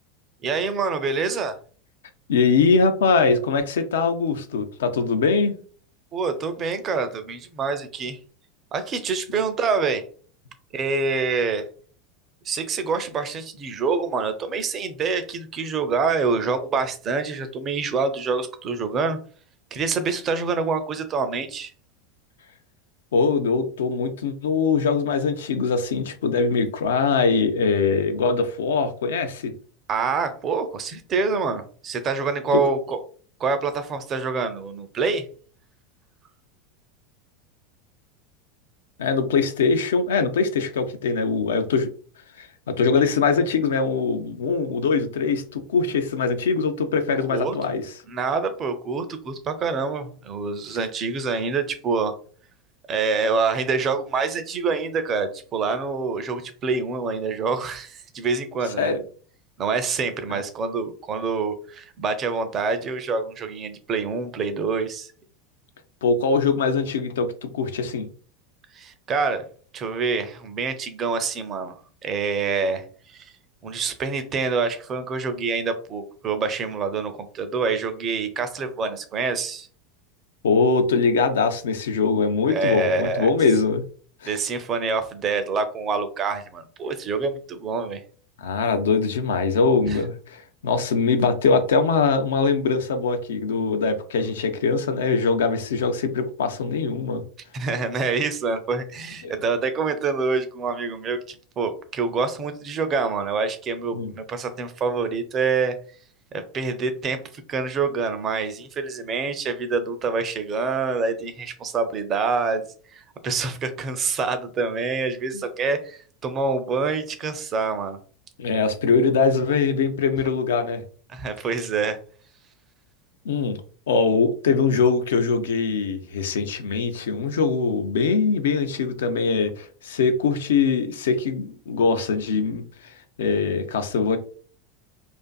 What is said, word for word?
E aí, mano, beleza? E aí, rapaz, como é que você tá, Augusto? Tá tudo bem? Pô, tô bem, cara, tô bem demais aqui. Aqui, deixa eu te perguntar, velho. É... Sei que você gosta bastante de jogo, mano. Eu tô meio sem ideia aqui do que jogar. Eu jogo bastante, já tô meio enjoado dos jogos que eu tô jogando. Queria saber se tu tá jogando alguma coisa atualmente. Pô, eu tô muito nos jogos mais antigos, assim, tipo Devil May Cry, é, God of War, conhece? Ah, pô, com certeza, mano. Você tá jogando em Tu- qual, qual, qual é a plataforma que você tá jogando? No Play? É, no PlayStation. É, no PlayStation que é o que tem, né? O, eu tô, eu tô jogando esses mais antigos, né? O um, o dois, o três. Tu curte esses mais antigos ou tu prefere os mais Curto. atuais? Nada, pô, eu curto, curto pra caramba. Os antigos ainda, tipo. É, eu ainda jogo mais antigo ainda, cara. Tipo, lá no jogo de Play um eu ainda jogo de vez em quando, né? Sério? Não é sempre, mas quando, quando bate à vontade, eu jogo um joguinho de Play um, Play dois. Pô, qual o jogo mais antigo, então, que tu curte, assim? Cara, deixa eu ver, um bem antigão assim, mano. É. Um de Super Nintendo, eu acho que foi um que eu joguei ainda há pouco. Eu baixei o emulador no computador, aí joguei Castlevania, você conhece? Pô, tô ligadaço nesse jogo, é muito bom, muito É. bom mesmo. The Symphony of Death, lá com o Alucard, mano. Pô, esse jogo é muito bom, velho. Ah, doido demais. Ô, meu- nossa, me bateu até uma, uma lembrança boa aqui do, da época que a gente é criança, né? Eu jogava esse jogo sem preocupação nenhuma. Não é isso, mano? Foi- Eu tava até comentando hoje com um amigo meu que, tipo, pô, que eu gosto muito de jogar, mano. Eu acho que é meu, meu passatempo favorito é, é perder tempo ficando jogando. Mas, infelizmente, a vida adulta vai chegando, aí tem responsabilidades, a pessoa fica cansada também, às vezes só quer tomar um banho e descansar, mano. É, as prioridades vêm vêm em primeiro lugar, né? Pois é. Hum. Ó, o- teve um jogo que eu joguei recentemente, um jogo bem, bem antigo também. É, você curte, você que gosta de é, Castlevania.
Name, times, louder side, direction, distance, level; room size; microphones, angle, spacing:
voice 1, 0.4-1.6 6.1-8.2 8.7-10.0 10.7-11.6 12.5-19.2 19.7-21.7 29.9-33.0 33.4-35.2 47.3-47.7 48.1-52.1 52.9-59.0 59.6-65.1 68.7-69.4 69.7-71.8 72.0-73.3 73.6-79.7 82.5-83.3 84.3-88.0 89.9-90.0 97.5-105.7 106.3-112.6 112.9-118.0 121.1-122.0, right 4 dB, 35° right, 0.4 m, -26 dB
voice 2, 2.3-5.5 23.1-29.5 32.5-32.6 39.0-41.9 42.4-47.8 58.8-59.0 60.3-60.4 66.0-68.1 80.4-83.8 84.2-84.3 88.4-97.2 99.2-99.3 103.9-104.1 115.3-115.4 118.4-120.8 123.3-123.6 123.9-132.9 133.2-134.2, left 4 dB, 70° left, 0.3 m, -22 dB
2.4 x 2.4 x 2.2 m
figure-of-eight pair, 80°, 0 cm